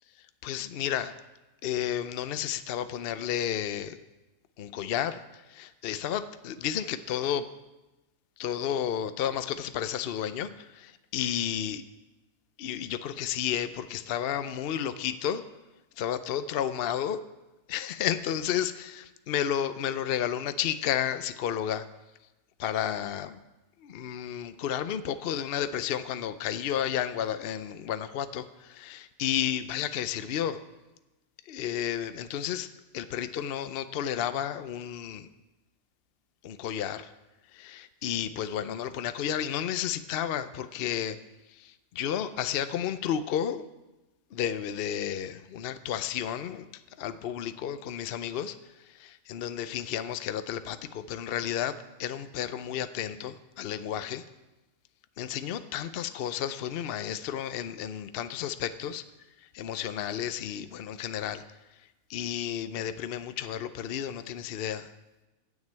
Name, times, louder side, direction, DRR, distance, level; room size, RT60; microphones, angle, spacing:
voice 1, 0.4-1.1 1.6-4.0 4.6-7.5 8.4-11.8 12.6-15.4 16.0-17.2 17.7-18.9 19.3-21.9 22.6-23.4 23.8-30.6 31.5-32.7 32.9-35.3 36.4-37.1 37.5-41.2 41.5-43.7 44.3-48.6 48.8-54.2 55.2-59.0 59.4-61.4 62.1-64.9, left 10 dB, 60° left, 12 dB, 0.6 m, -32 dB
9.5 x 7.4 x 8.6 m, 1.1 s
omnidirectional pair, 1.5 m